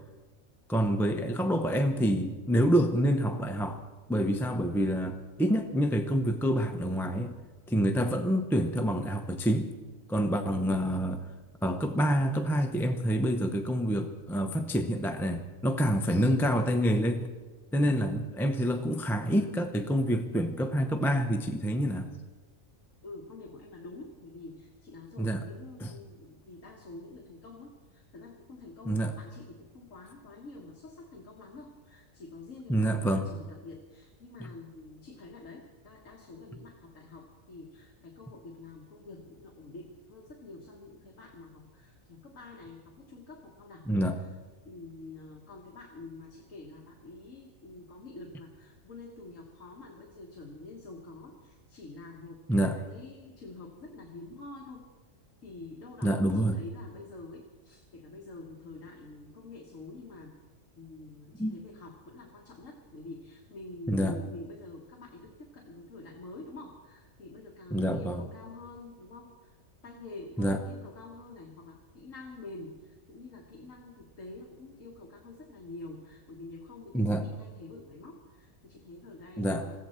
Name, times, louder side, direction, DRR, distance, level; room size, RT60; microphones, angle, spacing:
voice 1, 0.7-3.8 4.1-7.4 7.7-9.7 10.1-11.2 11.6-17.3 17.7-22.1 25.2-25.4 25.8-25.9 28.9-29.1 32.7-33.3 34.4-34.5 43.9-44.2 52.5-52.8 56.0-56.6 61.4-61.6 63.9-64.2 67.7-68.3 70.4-70.6 76.9-77.3 79.4-79.7, equal, ahead, 5 dB, 0.5 m, -27 dB
voice 2, 23.0-43.9 44.7-54.9 55.4-60.4 60.8-69.6 69.8-79.8, left 2 dB, 70° left, 0 dB, 1.8 m, -47 dB
21.5 x 15.0 x 4.4 m, 1.3 s
omnidirectional pair, 1.4 m